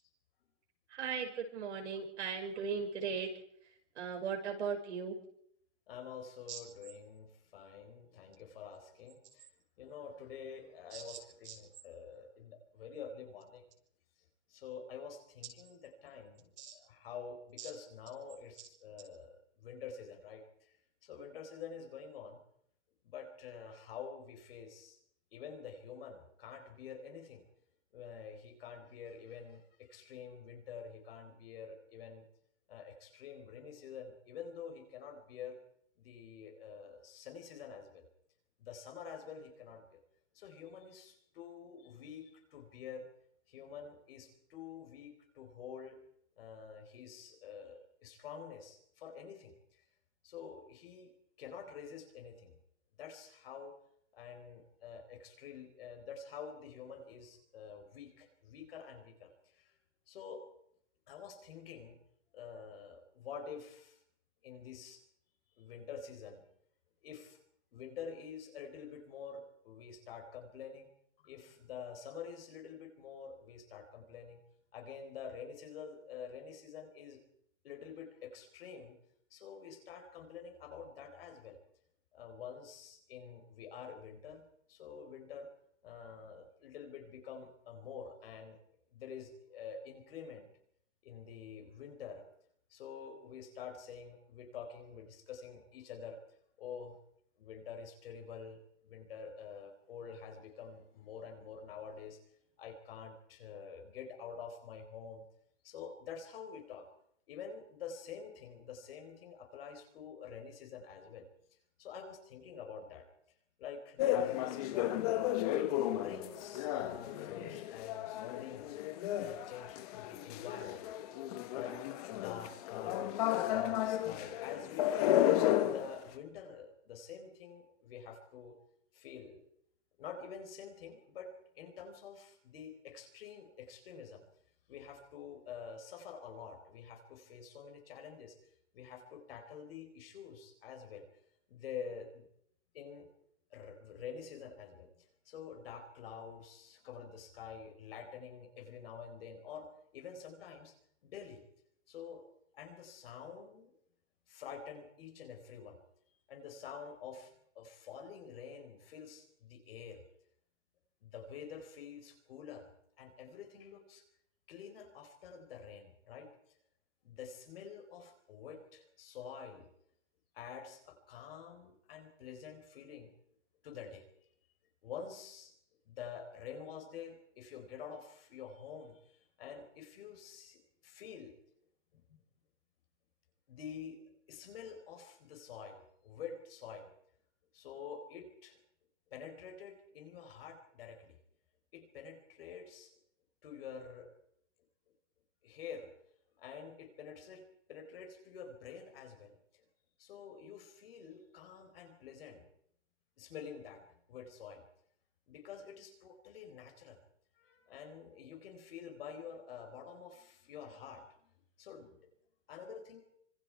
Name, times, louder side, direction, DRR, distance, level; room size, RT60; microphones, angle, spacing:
voice 1, 0.9-3.3 4.0-5.1 6.5-6.6 10.9-11.2 11.5-11.6 16.6-16.7 17.6-17.7, right 6 dB, 75° right, 3 dB, 5.7 m, -38 dB
voice 2, 5.9-9.5 9.8-13.6 14.5-20.8 21.0-22.4 23.0-25.0 25.3-27.4 27.9-32.3 32.7-35.6 36.0-38.1 38.6-40.0 40.3-43.1 43.5-46.0 46.4-49.8 50.2-52.6 53.0-53.7 54.1-59.7 60.1-60.5 61.1-62.0 62.3-64.0 64.4-65.0 65.5-66.4 67.0-67.4 67.7-70.9 71.2-74.4 74.7-77.2 77.6-79.0 79.3-81.6 82.1-85.5 85.8-88.6 88.9-90.5 91.0-92.3 92.7-96.2 96.6-97.0 97.4-102.2 102.6-105.2 105.6-106.9 107.3-111.3 111.8-113.1 113.6-115.1 115.9-118.7 119.2-120.9 121.5-125.2 125.6-128.6 128.9-129.4 130.0-134.2 134.7-138.4 138.7-141.1 141.5-142.3 142.7-143.1 143.5-150.7 151.0-151.4 151.9-152.3 152.5-153.8 154.3-155.8 156.3-160.0 161.0-162.7 163.0-164.0 164.5-166.3 167.0-169.7 170.3-173.1 173.6-174.0 174.8-175.5 175.9-181.3 181.9-182.2 183.5-184.0 184.3-186.9 187.5-188.6 189.1-191.2 191.7-193.0 193.4-194.1 195.4-195.9 196.4-199.6 200.0-202.5 203.2-203.8 204.1-204.6 205.3-207.0 207.3-211.3 211.6-212.1 212.5-213.0, left 6 dB, 55° left, 5 dB, 4.4 m, -48 dB
sound 1, 114.0-126.0, left 13 dB, 35° left, 1.2 m, -33 dB
25.5 x 24.0 x 4.7 m, 0.70 s
hypercardioid pair, 160°, 35 cm